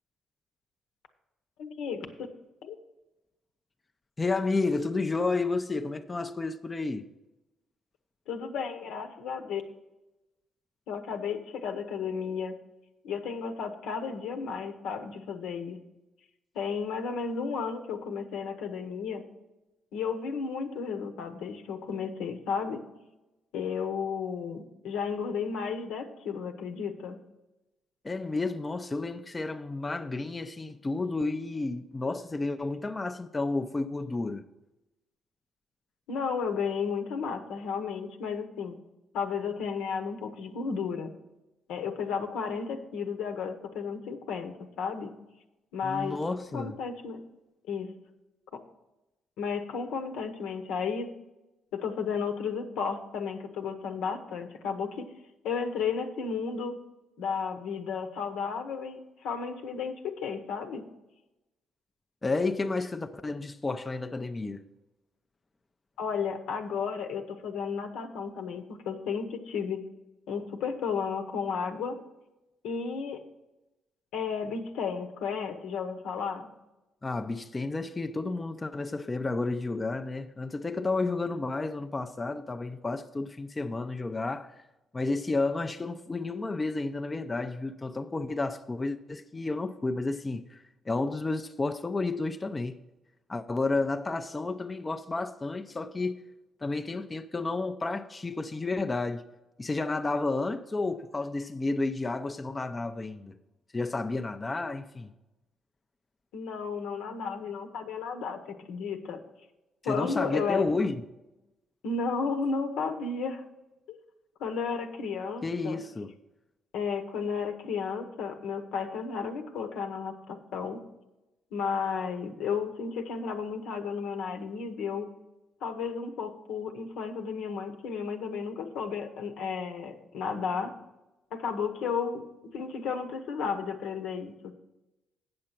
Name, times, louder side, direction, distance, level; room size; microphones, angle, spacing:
voice 1, 1.6-2.1 2.6-2.7 8.3-9.6 10.9-12.5 13.0-15.8 16.5-19.2 19.9-22.8 23.5-27.2 36.1-38.8 39.1-41.1 41.7-45.1 45.7-46.2 46.5-47.2 47.7-47.9 48.5-48.6 49.4-51.1 51.7-55.1 55.4-56.8 57.2-60.8 66.0-69.8 70.3-72.0 72.6-73.2 74.1-76.5 106.3-108.4 108.7-109.2 109.8-110.6 111.8-113.4 113.9-114.0 114.4-115.8 116.7-120.8 121.5-125.1 125.6-130.8 131.3-132.2 132.5-134.5, left 5 dB, 90° left, 1.0 m, -33 dB
voice 2, 4.2-7.1 28.0-34.4 45.8-46.8 62.2-64.6 77.0-84.6 84.9-92.8 93.3-96.2 96.6-99.2 99.6-103.4 103.7-105.1 109.8-111.0 115.4-116.1, left 3 dB, 25° left, 0.5 m, -31 dB
8.6 x 6.6 x 5.8 m
cardioid pair, 90°, 0 cm